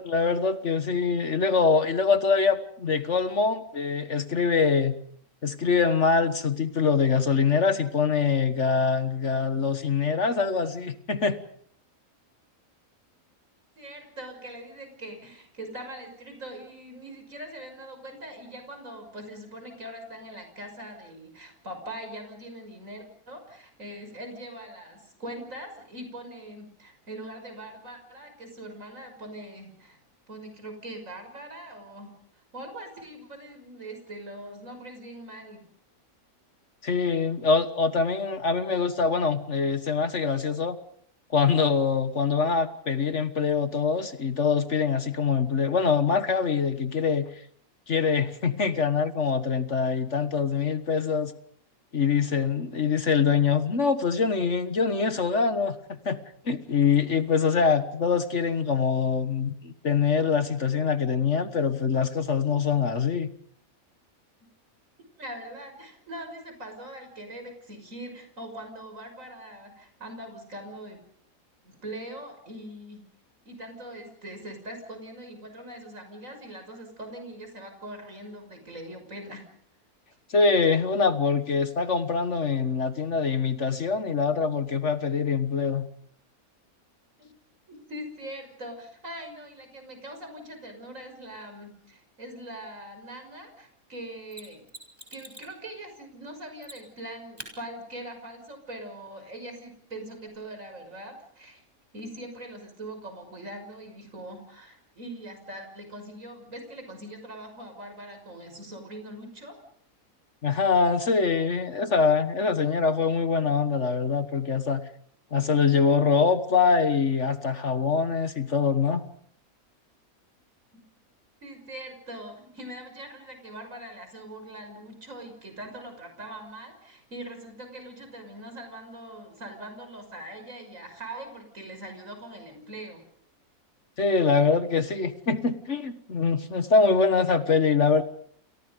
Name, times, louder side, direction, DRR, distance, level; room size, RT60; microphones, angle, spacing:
voice 1, 0.0-5.0 5.4-11.4 36.8-40.8 41.3-47.3 47.9-51.3 51.9-56.2 56.5-63.3 80.3-85.9 110.4-114.8 115.3-119.0 134.0-138.0, left 5 dB, 55° left, 10 dB, 1.7 m, -24 dB
voice 2, 13.8-30.0 30.3-35.6 65.2-71.0 71.6-73.0 73.4-79.5 87.2-87.3 87.7-94.7 95.1-101.6 101.9-109.6 120.7-120.8 121.4-133.0, right 1 dB, 60° right, 6 dB, 6.5 m, -42 dB
Mechanisms, 94.3-95.6 96.6-97.0 97.4-97.5 100.3-100.4, equal, 15° right, 7.0 m, -45 dB
29.5 x 28.0 x 5.3 m, 0.63 s
omnidirectional pair, 1.5 m